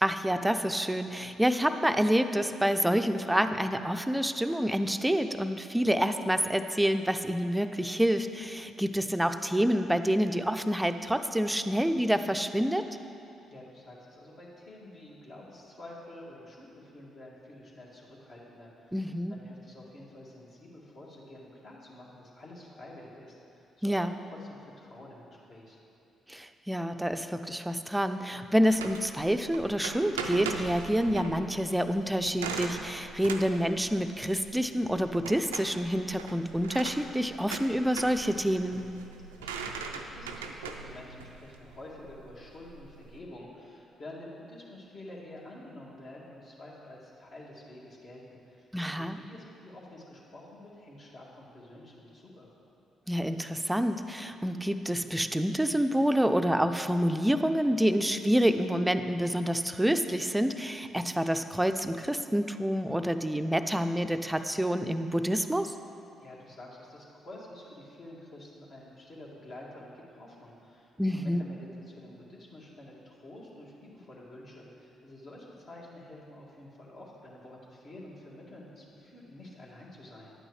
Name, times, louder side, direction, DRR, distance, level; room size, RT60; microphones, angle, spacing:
voice 1, 0.0-12.9 18.9-19.4 23.8-24.1 26.3-38.9 48.7-49.2 53.1-65.7 71.0-71.4, equal, 10° right, 8 dB, 0.5 m, -28 dB
voice 2, 13.4-19.0 19.3-24.0 24.5-25.8 39.3-52.5 66.2-80.4, left 1 dB, 55° left, -4 dB, 2.1 m, -49 dB
sound 1, 28.7-43.2, right 5 dB, 85° right, 0.4 m, -40 dB
11.0 x 8.9 x 3.2 m, 2.7 s
hypercardioid pair, 45°, 0 cm